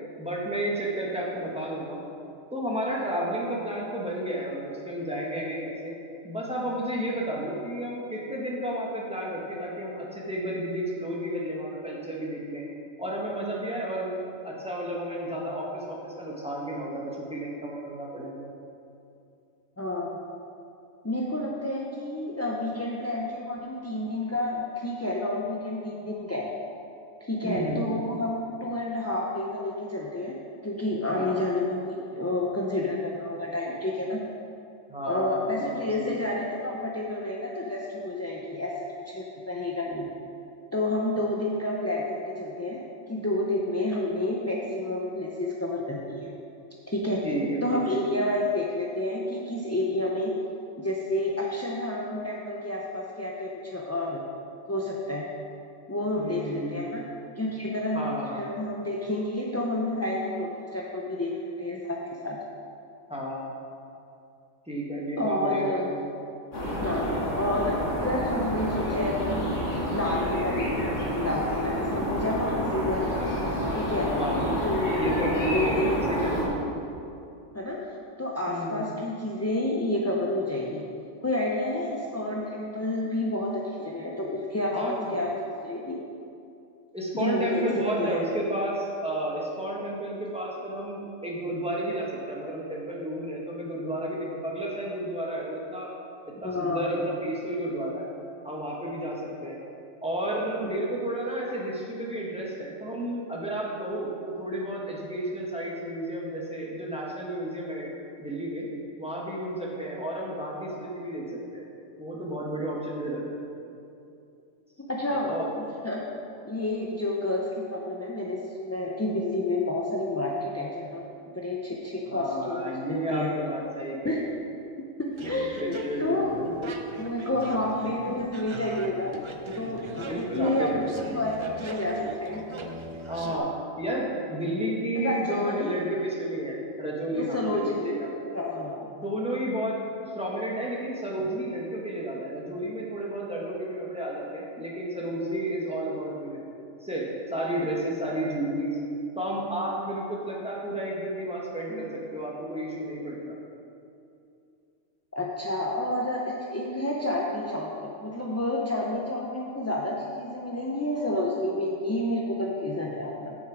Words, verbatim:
But मैं ये check करके आपको बता दूंगा। तो हमारा ट्रैवलिंग का प्लान तो बन गया है ऑलमोस्ट, कि हम जाएंगे आगे कैसे। बस आप अब मुझे ये बता दो कि हम कितने दिन का वहाँ पे प्लान रखें, ताकि हम अच्छे से एक बार दिल्ली एक्सप्लोर भी कर ले, वहाँ का कल्चर भी देख लें, और हमें मजा भी आए, और अच्छा मतलब हमें ज्यादा ऑफिस ऑफिस का नुकसान भी ना हो, ज्यादा छुट्टी लेने का मन ना पड़े तो। हाँ, मेरे को लगता है कि वीकेंड प्लान के अकॉर्डिंग तीन दिन का ठीक है, लॉन्ग वीकेंड तीन दिन का है। ठीक है, तो हम्म। हम टू एंड हाफ डे का लेके चलते हैं, क्योंकि आने हाँ जाने में भी कंसिडर करना होगा टाइम, ठीक है ना। अ, हाँ हाँ, वैसे बिल्कुल ट्रेन से सही जा रहे हैं तो कंफर्टेबल रहेगा, तो रेस्ट हो जाएगी, ऐसा कुछ रहेगा नहीं। तो हम दो दिन का प्लान करके चलते हैं कि दो दिन में हमने मैक्सिमम प्लेसेस कवर करनी है। ठीक है, ठीक है। तो हम ठीक है। एरिया वाइज देख लेते हैं कि किस एरिया में, जैसे अक्षरधाम टेम्पल के आसपास क्या क्या कुछ अ, हो सकता है, वो हम देख लेते हैं हम्म। ना। क्योंकि अगर हम हाँ हाँ अक्षरधाम देखेंगे तो हम हाईवे लोटस टेम्पल भी देख सकते हैं साथ के साथ। हाँ, ठीक है, ये काम और रहेगा। हाँ, और अगर हमने सोचा है कि लाल किला देखना है, तो लाल किला भी हम जा सकते हैं। ठीक है, हाँ, तो ये तो दो ठीक दिन है। है ना, तो आसपास हम्म। की चीजें ये कवर हो जाएगी। कोई आइडिया है? इस्कॉन टेम्पल भी बहुत अच्छी जगह है, तो उसके आसपास हाँ, क्या चीज रहेगी जो इस्कॉन हम देख टेम्पल बहुत सकते है हैं? उसके पास। आ, इस्कॉन टेम्पल के पास फिर हम एक गुरुद्वारे भी जा सकते हैं, अब अगर हम टेम्पल ढूंढ रहे हैं तो हमें गुरुद्वारा भी देखना। बगला साहिब गुरुद्वारा है वो, इतना इतना सुंदर और हाँ। इतना पीसफुल गुरुद्वारा है। हम वहां पे भी जा सकते हैं। और मेरे को थोड़ा ना ऐसे हिस्ट्री में भी इंटरेस्ट है, तो हम अगर आप कहो तो थोड़ी बहुत एजुकेशनल साइट्स, म्यूजियम, जैसे जो नेशनल म्यूजियम है दिल्ली में, वहां भी घूम सकते हैं, और हम गांधी स्मृति भी देख सकते हैं। वो तो बहुत बढ़िया ऑप्शन मुझे लग रहा है। अच्छा, बताओ आप। ये जो गर्ल्स की प्रॉब्लम है, मैंने सुना है कि दिल्ली में बहुत सारी मार्केट है जहाँ बड़े अच्छे अच्छे हाँ, कॉस्ट्यूम्स ये मिलते हैं। आपने बात सही कही। बिल्कुल तो बिल्कुल। मेरे को हाफ डे में दिल्ली चाहिएगा, तो बिल्कुल, उसमें आप हम टेंशन उसी मत मार्केट में जा सकते हैं। हाँ यार, दिल्ली की जो रजौरी लड्डू की छवि है, रजौरी, या हाँ बिल्कुल सही सरोजनी। कहा। हाँ। दोनों ही बहुत प्रोमिनेंट है, लेकिन सरोजनी लड़कियों के लिए ज्यादा है। रजौरी में थोड़े बहुत लड़कों के भी कपड़े आ जाते हैं, लेकिन Sarojini is all about women. सिर्फ सारी ड्रेसेस, सारी ज्वेलरीज। तो हम आप मेरे को तो लगता है आप पूरा एक दिन भी वहां स्पेंड कर सकते हो, आपको कोई इशू नहीं पड़ेगा। अच्छा, और एक है चांदनी चौक, मतलब चांदनी चौक में हमको ज्यादा अच्छी चीजें मिलेंगी या सरोजनी में, ये मेरे को कंफ्यूजन है अपना।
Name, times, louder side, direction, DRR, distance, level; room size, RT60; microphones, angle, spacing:
voice 1, 0.2-2.0 2.5-6.0 6.2-12.6 13.0-14.2 14.4-18.5 27.4-27.9 31.1-31.4 34.9-36.2 47.2-47.8 56.2-56.9 57.9-58.4 63.1-63.5 64.7-65.9 74.2-74.6 75.0-76.7 78.5-78.9 84.7-85.2 86.9-95.9 96.4-98.1 98.4-99.6 100.0-107.9 108.2-108.7 109.0-111.6 112.0-113.3 115.2-115.5 122.1-124.3 125.5-126.5 130.1-131.0 133.1-138.3 138.9-139.8 140.1-146.4 146.8-148.8 149.2-153.4, right 1 dB, 5° right, -4 dB, 1.4 m, -32 dB
voice 2, 19.8-20.1 21.0-26.5 27.2-30.3 30.6-34.2 35.0-40.1 40.7-42.8 43.1-46.3 46.9-47.2 47.6-50.3 50.8-54.2 54.7-55.3 55.9-57.1 57.4-58.1 58.3-61.3 61.6-62.4 65.2-65.9 66.8-73.0 73.7-74.1 74.6-76.0 77.5-77.8 78.2-80.9 81.2-86.0 87.1-87.6 88.0-88.3 96.4-97.1 100.6-100.8 114.9-116.0 116.5-121.1 121.3-123.3 124.0-124.2 125.0-129.1 129.6-130.9 131.1-132.4 134.9-135.8 137.1-138.0 138.3-138.9 151.7-151.9 155.2-163.4, left 1 dB, 20° left, -3 dB, 0.4 m, -30 dB
sound 1, 66.5-76.5, equal, 80° left, 2.1 m, -29 dB
sound 2, 125.1-133.4, right 1 dB, 40° right, 0.4 m, -39 dB
9.4 x 7.0 x 4.9 m, 2.6 s
omnidirectional pair, 1.3 m